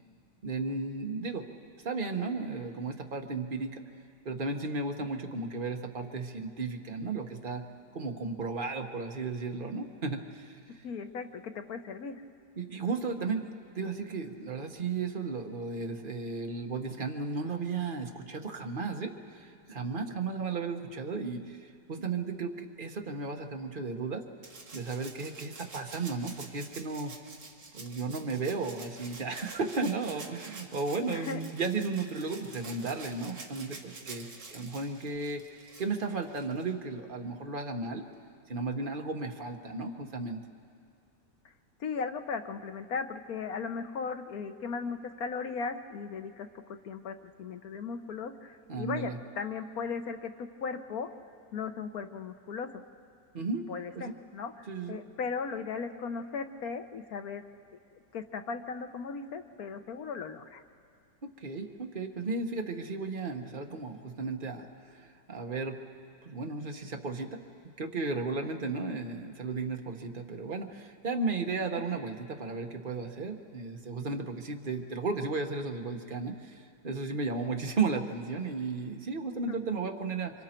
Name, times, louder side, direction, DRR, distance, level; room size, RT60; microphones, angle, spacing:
voice 1, 0.4-1.4 1.8-3.8 4.2-7.6 7.9-10.6 12.6-13.5 13.7-24.2 24.7-27.1 27.7-38.0 38.5-40.4 48.7-49.2 53.3-53.7 53.9-54.1 54.7-55.0 61.2-65.8 66.2-67.4 67.8-80.3, right 4 dB, 30° right, 3 dB, 1.2 m, -34 dB
voice 2, 10.8-12.2 31.1-31.4 31.7-31.8 41.8-46.5 46.8-51.1 51.5-52.8 53.7-57.4 58.1-60.6 79.5-79.6, left 5 dB, 60° left, 7 dB, 1.3 m, -37 dB
Rattle (instrument), 24.4-36.7 38.1-38.2, right 3 dB, 55° right, 2.3 m, -48 dB
29.0 x 25.0 x 4.5 m, 2.3 s
omnidirectional pair, 1.9 m